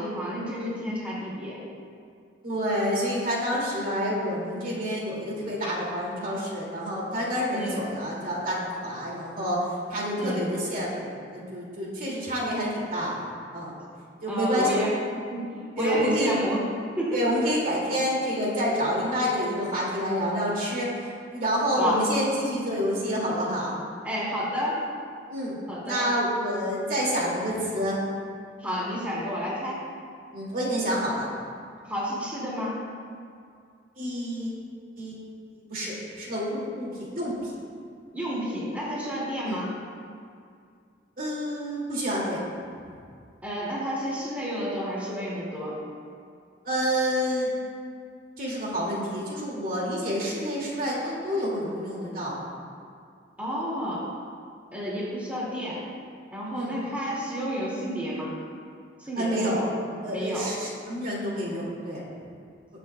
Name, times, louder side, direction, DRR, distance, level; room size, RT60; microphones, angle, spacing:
voice 1, 0.0-1.6 7.5-7.8 10.2-10.4 14.3-14.9 15.3-16.6 17.0-17.2 21.8-22.0 24.0-24.8 25.7-26.1 28.6-29.8 31.9-32.9 38.1-39.7 43.4-45.8 53.4-54.1 54.7-55.8 56.3-58.3 59.0-59.8 60.0-60.5, equal, 10° right, -7 dB, 2.4 m, -30 dB
voice 2, 2.4-13.7 14.2-14.9 15.8-16.4 17.1-23.7 25.3-28.0 30.3-31.3 34.0-34.5 35.0-35.2 35.7-37.6 39.5-39.6 41.2-42.4 46.6-47.5 48.4-52.4 56.5-56.7 59.2-59.6 60.0-62.0, equal, 50° right, -4 dB, 2.5 m, -28 dB
19.5 x 8.2 x 2.3 m, 2.3 s
head